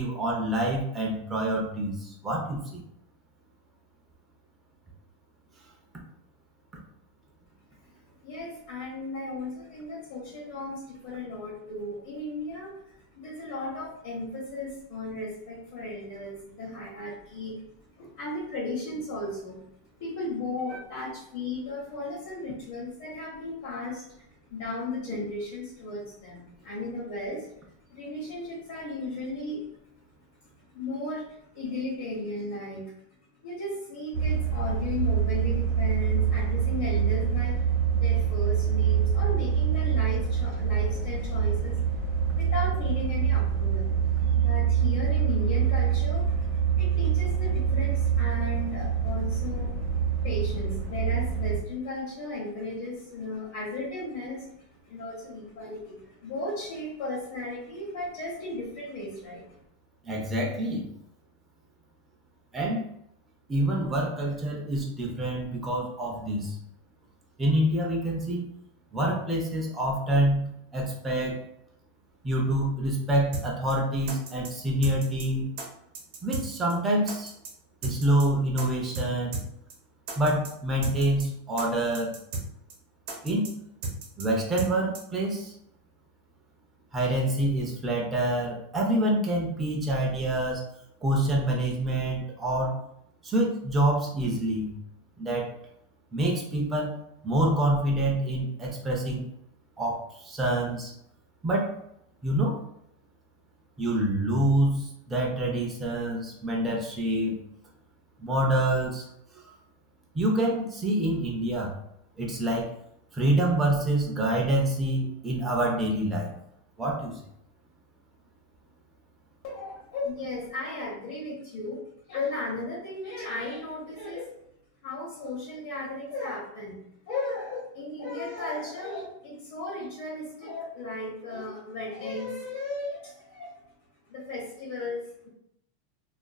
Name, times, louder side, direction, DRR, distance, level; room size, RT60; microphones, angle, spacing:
voice 1, 0.0-2.8 20.7-20.8 60.0-60.8 62.5-62.8 63.5-66.6 67.4-68.5 68.9-71.4 72.2-75.5 76.2-77.3 77.8-79.4 80.2-82.1 83.2-83.5 84.2-85.5 86.9-90.6 91.0-92.7 93.2-94.7 95.2-95.5 96.1-96.9 97.2-99.2 99.8-100.9 101.4-101.7 102.2-102.6 103.8-107.3 108.2-109.1 109.4-109.5 110.1-111.7 112.2-112.7 113.1-116.3 116.8-117.2, right 1 dB, 15° right, -2 dB, 0.6 m, -26 dB
voice 2, 8.2-17.6 18.0-19.6 20.0-24.1 24.5-27.5 27.9-29.6 30.7-32.9 33.4-41.8 42.3-44.0 44.3-50.0 50.2-59.6 119.4-121.8 122.1-124.3 124.8-133.5 134.1-135.3, left 2 dB, 55° left, -7 dB, 0.9 m, -35 dB
sound 1, 34.1-51.6, right 8 dB, 30° right, 1.2 m, -25 dB
sound 2, 73.3-73.4 73.7-73.8 74.1-74.5 74.8-75.3 75.6-75.7 75.9-76.4 76.7-76.8 77.1-77.5 77.8-78.3 78.6-78.7 78.9-79.1 79.3-79.4 79.7-79.8 80.1-80.5 80.8-81.3 81.6-81.7 81.9-82.4 82.7-82.8 83.1-83.5 83.8-84.3 84.6-84.7 84.9-85.0, right 3 dB, 55° right, 0.9 m, -34 dB
2.9 x 2.4 x 2.3 m, 0.76 s
supercardioid pair, 155°, 0 cm